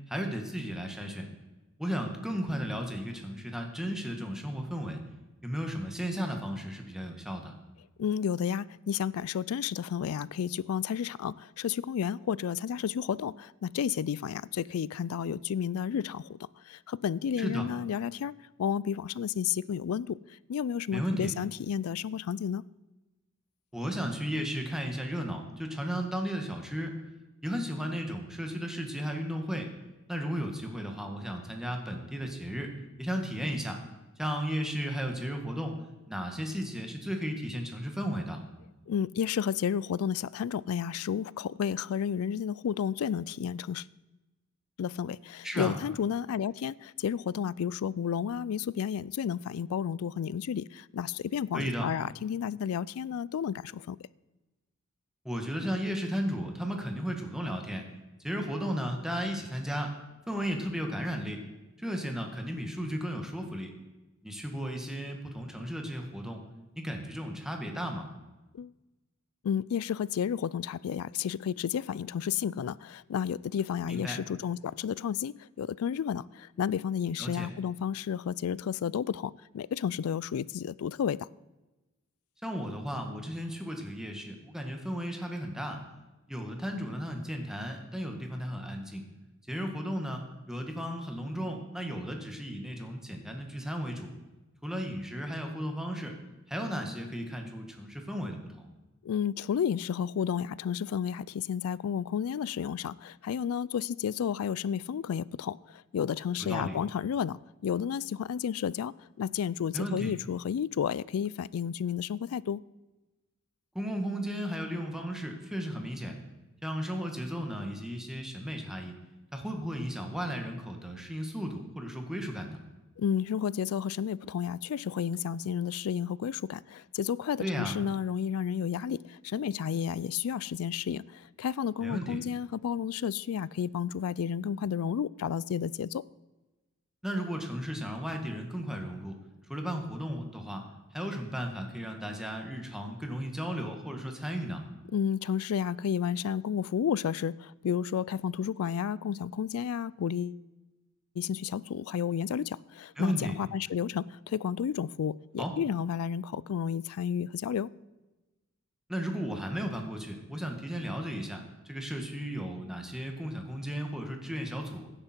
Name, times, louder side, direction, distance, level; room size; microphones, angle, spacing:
voice 1, 0.1-1.3 1.8-5.0 5.4-7.5 17.4-17.7 20.9-21.3 23.7-26.9 27.4-29.7 30.1-33.8 34.2-35.8 36.1-38.4 45.4-45.7 51.5-51.9 55.2-57.8 58.2-59.9 60.3-61.4 61.8-63.7 64.2-66.4 66.7-68.1 73.9-74.2 77.2-77.5 82.4-85.8 86.3-89.0 89.5-94.1 94.6-96.1 96.5-98.7 106.5-106.8 109.7-110.1 113.7-116.2 116.6-118.9 119.3-122.6 127.4-127.7 131.8-132.2 137.0-139.2 139.5-140.6 140.9-144.6 153.0-153.3 155.4-155.5 158.9-164.9, equal, ahead, 1.7 m, -34 dB
voice 2, 8.0-16.4 16.6-22.6 38.9-43.8 44.8-54.0 68.5-68.7 69.4-81.3 99.0-112.6 123.0-136.0 144.9-150.4 151.2-157.7, left 8 dB, 85° left, 0.3 m, -32 dB
15.5 x 10.0 x 4.5 m
head